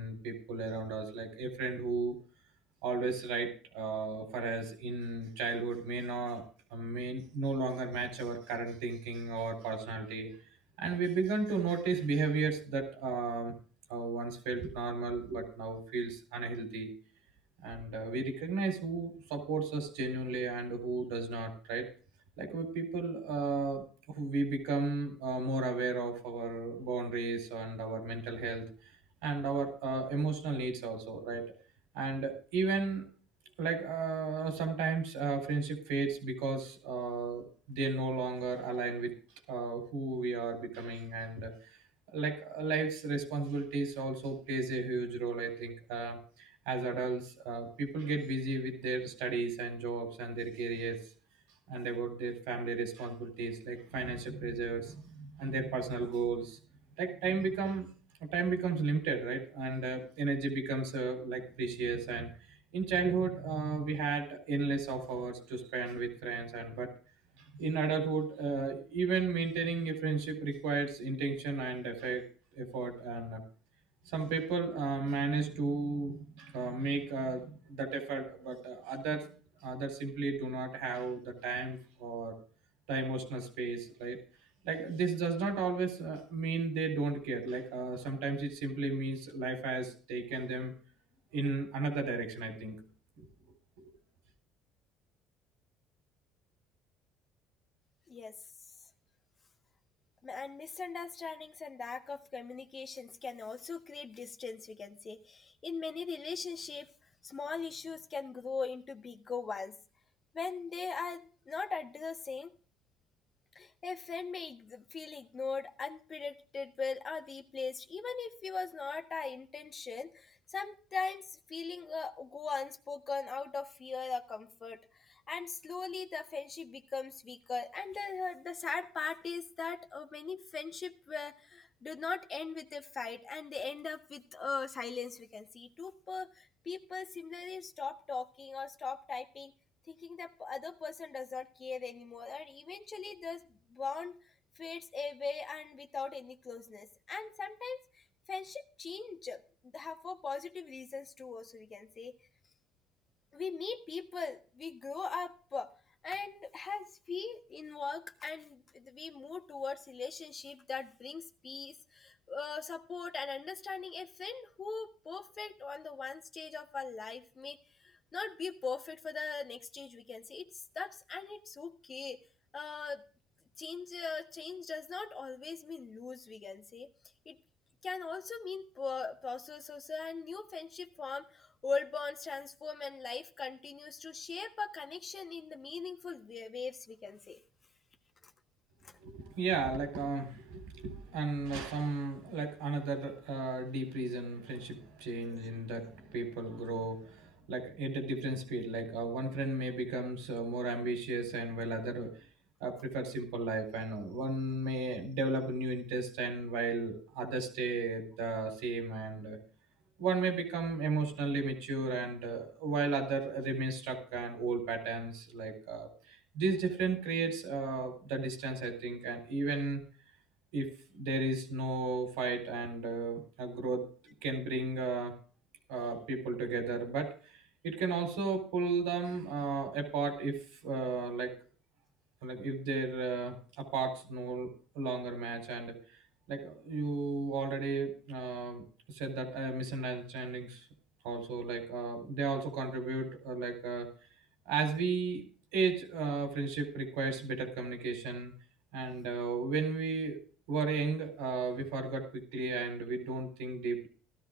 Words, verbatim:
people around us. Like a friend who always right uh, for us in childhood may not uh, may no longer match our current thinking or personality, and we begin to notice behaviors that um, uh, once felt normal but now feels unhealthy, and uh, we recognize who supports us genuinely and who does not, right? Like with people uh, who we become uh, more aware of our boundaries and our mental health and our uh, emotional needs also, right? And even like uh, sometimes uh, friendship fades because uh, they no longer align with uh, who we are becoming, and uh, like uh, life's responsibilities also plays a huge role, I think. Uh, as adults, uh, people get busy with their studies and jobs and their careers and about their family responsibilities like financial pressures and their personal goals. Like time become time becomes limited, right? And uh, energy becomes uh, like precious. And in childhood uh, we had endless of hours to spend with friends, and but in adulthood uh, even maintaining a friendship requires intention and effect effort. And uh, some people uh, manage to uh, make uh, that effort, but uh, others others simply do not have the time or the emotional space, right? Like this does not always uh, mean they don't care. Like uh, sometimes it simply means life has taken them in another direction, I think. Yes. And misunderstandings and lack of communications can also create distance, we can say. In many relationships, small issues can grow into bigger ones when they are not addressing. A friend may ig- feel ignored, unpredictable, or replaced, even if it was not our intention. Sometimes feeling uh, go unspoken out of fear or comfort, and slowly the friendship becomes weaker. And the, the sad part is that uh, many friendship uh, do not end with a fight, and they end up with uh, silence. We can see two per- people similarly stop talking or stop typing, thinking that other person does not care anymore, and eventually the bond fades away and without any closeness. And sometimes friendship change uh, for positive reasons too, also we can say. We meet people, we grow up, uh, and as we in work and we move towards relationship that brings peace, uh, support and understanding. A friend who perfect on the one stage of our life may not be perfect for the next stage, we can say. It's that's and it's okay. uh, change uh, change does not always mean lose, we can say. It can also mean pro- process also, and new friendship form, old bonds transform, and life continues to shape a connection in the meaningful wa- waves, we can say. Yeah, like uh, and some like another uh, deep reason friendship change in that people grow like at a different speed. Like uh, one friend may becomes uh, more ambitious, and while other uh, prefer simple life, and one may develop a new interest and while others stay the same. And uh, one may become emotionally mature, and uh, while other remain stuck and old patterns. Like uh, this different creates uh, the distance, I think. And even if there is no fight, and uh, a growth can bring uh, uh, people together, but it can also pull them uh, apart if uh, like like if their uh, parts no longer match. And like you already uh, said that uh, misunderstandings also like uh, they also contribute uh, like uh, as we age uh, friendship requires better communication. And uh, when we were young uh, we forgot quickly and we don't think deep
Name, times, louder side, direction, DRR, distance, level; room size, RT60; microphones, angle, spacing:
voice 1, 0.0-2.2 2.8-6.4 6.7-10.3 10.8-13.5 13.9-16.9 17.6-21.9 22.4-28.6 29.2-31.5 31.9-33.1 33.6-39.1 39.5-41.5 42.1-46.2 46.7-51.0 51.7-56.6 57.0-57.9 58.3-62.3 62.7-66.9 67.5-72.2 72.5-73.4 74.1-79.3 79.6-82.3 82.9-84.2 84.6-90.7 91.3-92.7 93.8-93.9 189.0-202.1 202.6-209.4 210.0-215.9 216.3-219.8 220.5-225.1 225.7-227.1 227.6-230.4 230.6-231.3 232.2-235.8 236.3-240.6 241.0-243.9 244.5-245.2 245.5-248.3 248.7-250.2 250.5-253.9, right 4 dB, 90° right, 4 dB, 4.1 m, -34 dB
voice 2, 100.2-106.9 107.2-109.7 110.3-112.5 113.5-139.5 139.9-143.4 143.7-144.2 144.6-147.8 148.3-149.4 149.7-152.1 153.3-155.7 156.0-167.6 167.8-170.5 170.7-172.2 172.5-173.0 173.6-176.9 177.2-177.4 177.8-187.4 188.2-188.3 188.8-189.0 195.3-195.4, left 4 dB, 35° left, 6 dB, 1.4 m, -40 dB
16.5 x 13.5 x 2.5 m, 0.39 s
supercardioid pair, 90°, 0 cm